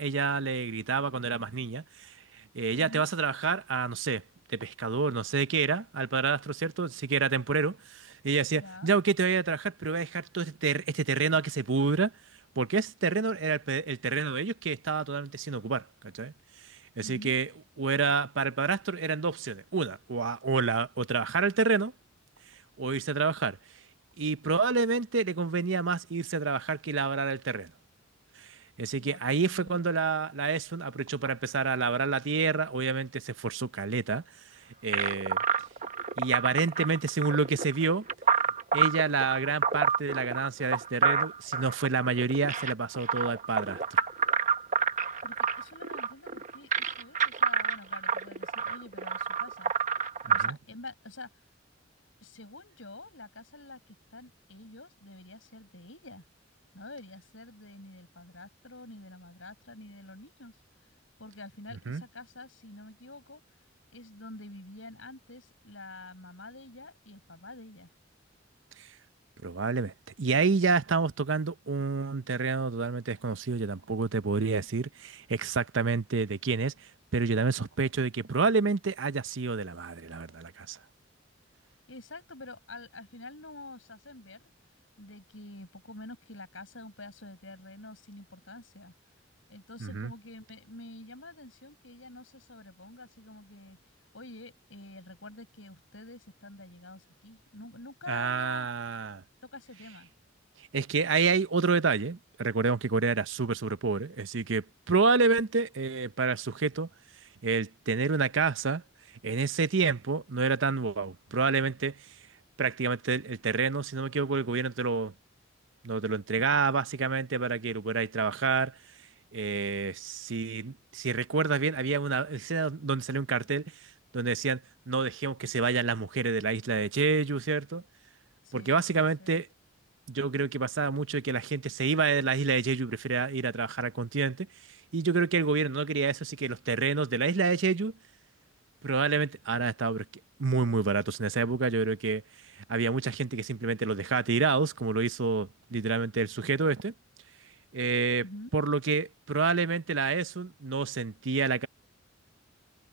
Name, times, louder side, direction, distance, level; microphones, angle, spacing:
voice 1, 0.0-2.1 2.5-4.2 4.5-12.1 12.6-16.3 17.0-17.5 17.8-21.9 22.8-23.6 24.2-27.7 28.8-34.2 34.8-35.4 36.2-38.1 38.7-44.0 50.4-50.6 61.9-62.0 69.4-69.9 70.2-76.7 77.1-80.8 89.8-90.1 98.1-99.2 100.7-106.9 107.4-108.8 109.2-112.0 112.6-115.1 115.8-118.7 119.3-123.7 124.1-124.6 124.9-127.8 128.5-129.5 130.1-134.5 134.9-137.9 138.8-140.0 140.4-142.2 142.7-146.9 147.7-148.2 148.5-151.7, right 4 dB, 75° right, 0.7 m, -28 dB
voice 2, 2.8-3.1 8.5-8.9 17.0-17.4 28.9-29.8 45.2-49.7 50.2-51.3 52.2-56.2 56.7-60.6 61.2-63.4 63.9-67.9 81.9-84.4 85.0-88.9 89.5-93.8 94.1-98.7 99.4-100.1 128.4-129.4 148.2-148.5, left 2 dB, 85° left, 7.6 m, -47 dB
sound 1, 34.9-50.5, right 6 dB, 40° right, 1.1 m, -28 dB
head